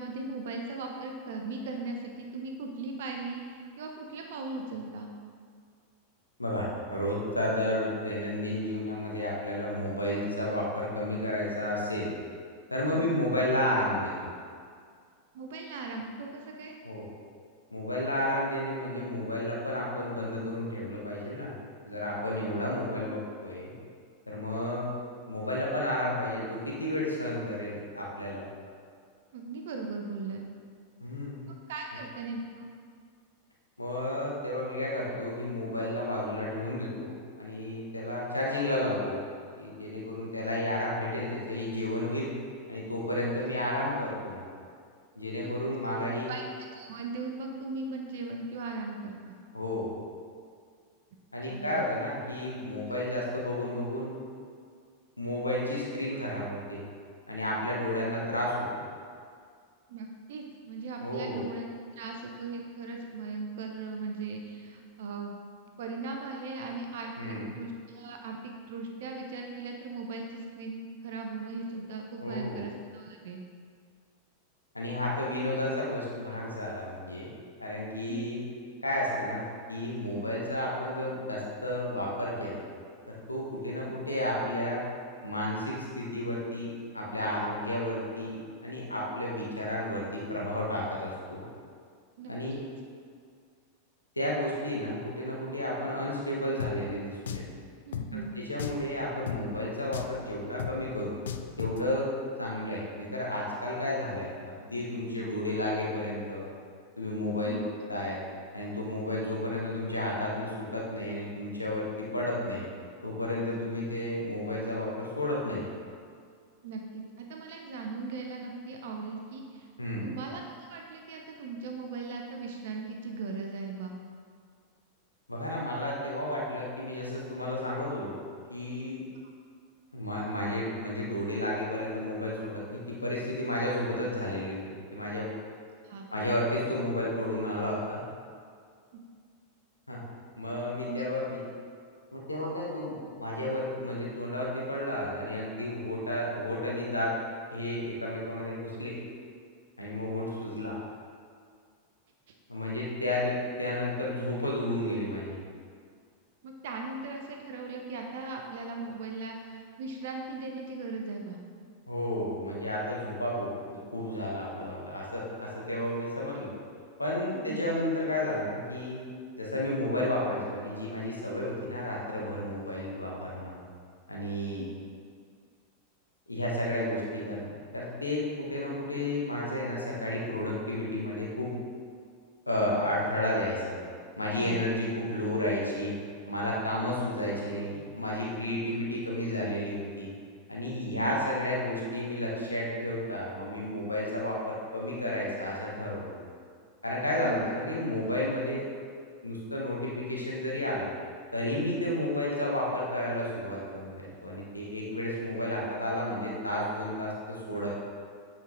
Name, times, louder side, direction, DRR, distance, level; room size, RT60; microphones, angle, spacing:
voice 1, 0.0-5.1 12.9-13.1 15.3-16.8 29.3-30.4 31.4-32.7 45.4-45.5 45.8-45.9 46.3-49.4 51.5-51.8 59.9-61.6 62.0-65.4 65.8-73.4 78.1-78.2 92.2-92.7 97.8-98.4 105.2-105.3 107.4-107.6 116.6-119.7 120.0-123.9 135.8-136.1 138.9-139.0 140.9-141.0 156.4-161.4 167.3-167.6 174.5-174.7 182.7-182.8 184.4-184.7 190.9-191.1 197.2-197.4, right 3 dB, 55° right, 2 dB, 0.6 m, -38 dB
voice 2, 6.4-12.1 12.7-14.1 16.8-17.1 17.7-21.5 21.8-23.7 24.3-24.9 25.3-28.5 31.0-31.4 33.8-39.2 39.5-42.3 42.7-44.4 45.2-46.3 49.5-49.9 51.3-54.2 55.2-56.8 57.3-58.8 61.0-61.4 67.2-67.5 72.2-72.6 74.7-77.3 77.6-78.4 78.8-79.4 79.7-82.6 83.1-84.9 85.2-91.4 92.3-92.5 94.2-97.4 98.1-101.1 101.6-102.1 102.4-106.5 107.0-107.6 107.9-108.2 108.5-112.6 113.0-115.6 119.8-120.1 125.3-128.2 128.5-129.0 129.9-135.3 136.1-138.0 139.9-140.0 140.4-141.4 142.1-147.1 147.5-149.0 149.8-150.8 152.5-155.4 161.9-166.5 167.0-169.0 169.3-173.6 174.1-174.7 176.3-181.5 182.5-183.8 184.2-186.0 186.3-190.1 190.5-196.1 196.8-198.7 199.2-200.9 201.3-207.7, left 1 dB, 85° left, -4 dB, 1.1 m, -32 dB
Drum, 96.6-96.7 97.3-97.5 97.9-98.1 98.6-98.9 99.3-99.4 99.9-100.2 100.6-100.7 101.3-101.8, left 8 dB, 65° left, 0.3 m, -35 dB
8.1 x 4.5 x 3.8 m, 2.1 s
figure-of-eight pair, 90°, 0 cm